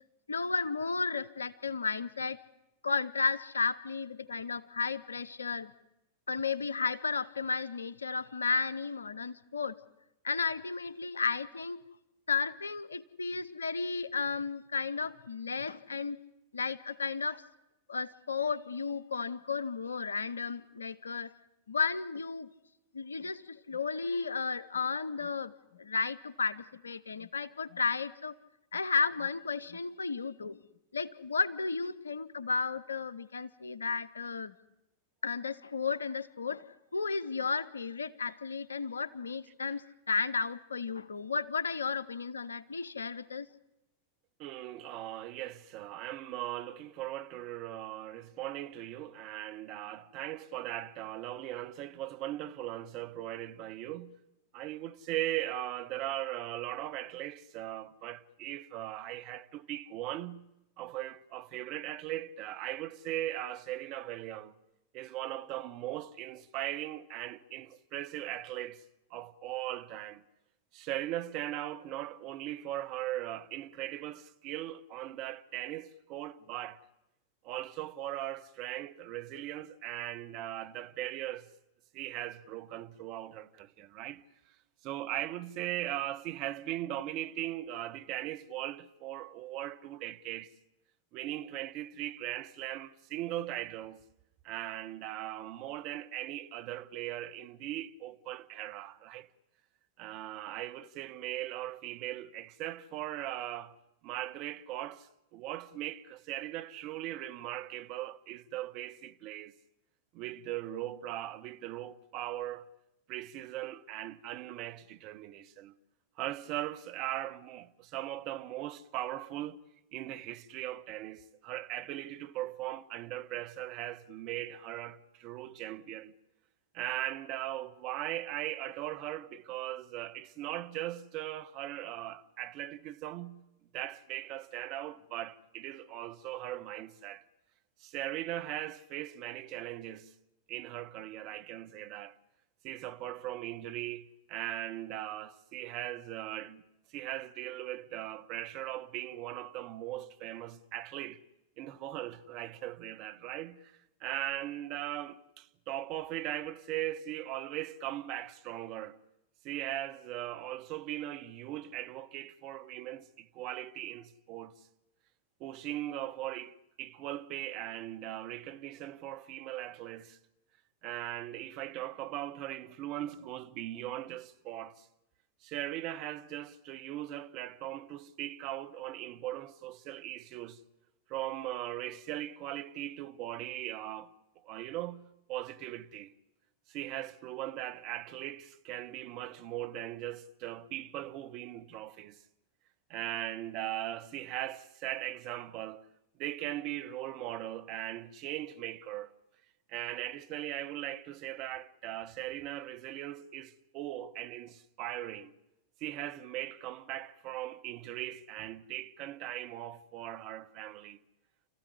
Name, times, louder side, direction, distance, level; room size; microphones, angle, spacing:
voice 1, 0.3-2.4 2.8-5.7 6.3-9.8 10.2-11.8 12.3-16.2 16.5-17.4 17.9-21.3 21.7-22.5 22.9-28.3 28.7-30.6 30.9-34.6 35.2-36.6 36.9-39.8 40.1-43.5, left 4 dB, 75° left, 0.8 m, -33 dB
voice 2, 44.4-54.2 54.5-60.5 60.8-64.5 64.9-68.8 69.1-70.2 70.7-76.8 77.4-81.5 81.9-84.2 84.8-90.5 91.1-94.0 94.4-99.3 100.0-103.7 104.0-109.6 110.1-112.7 113.1-115.7 116.2-119.6 119.9-126.1 126.7-133.5 133.7-137.2 137.8-140.1 140.5-142.2 142.6-146.6 146.9-151.2 151.6-159.0 159.4-164.7 165.4-170.2 170.8-174.9 175.4-180.6 181.1-184.1 184.4-186.1 186.7-192.2 192.9-195.9 196.2-199.1 199.7-205.3 205.8-211.0, right 14 dB, 40° right, 1.1 m, -39 dB
29.0 x 14.5 x 9.8 m
figure-of-eight pair, 90°, 0 cm